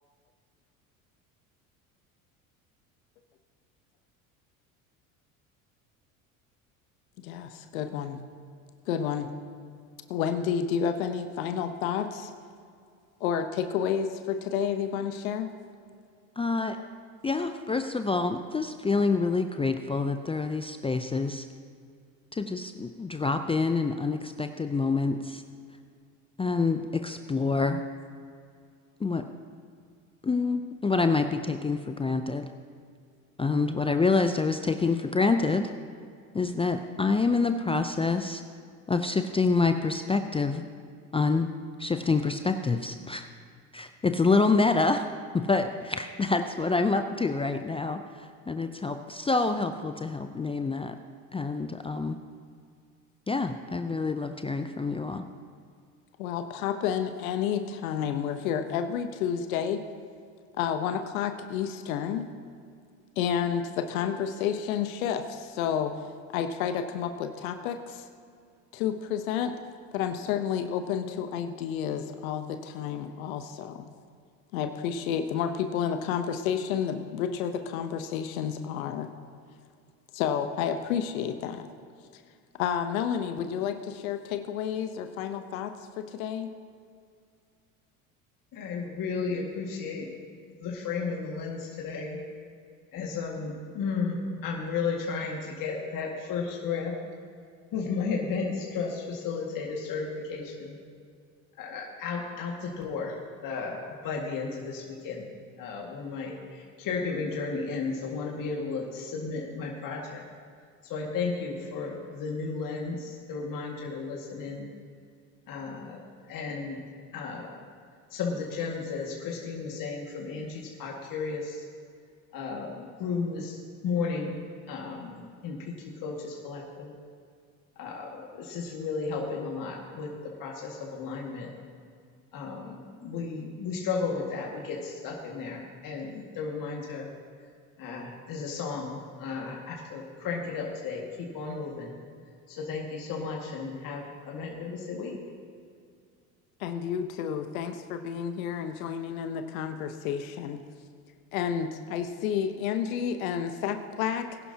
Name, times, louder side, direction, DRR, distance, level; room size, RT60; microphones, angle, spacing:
voice 1, 7.2-8.2 8.9-9.3 10.1-12.3 13.2-15.5 56.2-59.8 60.6-62.3 63.2-66.0 66.3-68.0 68.7-69.6 69.9-73.9 74.5-79.1 80.1-81.7 82.6-86.5 146.6-150.6 151.3-154.4, left 8 dB, 75° left, 8 dB, 1.0 m, -30 dB
voice 2, 16.4-16.8 17.2-21.5 22.3-25.4 26.4-27.8 29.0-29.2 30.2-32.5 33.4-35.7 36.3-38.4 38.9-40.6 41.1-41.5 41.8-43.3 43.7-45.0 45.3-48.0 48.5-50.9 51.3-52.2 53.3-55.3, left 4 dB, 15° left, 7 dB, 0.5 m, -27 dB
voice 3, 88.5-90.1 90.6-92.2 92.9-94.2 94.4-96.9 97.7-100.8 101.6-103.1 103.4-105.3 105.6-110.2 110.8-114.7 115.5-116.0 116.3-116.8 117.1-117.6 118.1-121.6 122.3-123.6 123.8-124.3 124.7-126.9 127.8-130.1 130.4-131.5 132.3-137.1 137.8-141.9 142.5-145.2, left 5 dB, 50° left, -2 dB, 2.0 m, -34 dB
20.0 x 11.0 x 2.9 m, 2.3 s
hypercardioid pair, 75°, 42 cm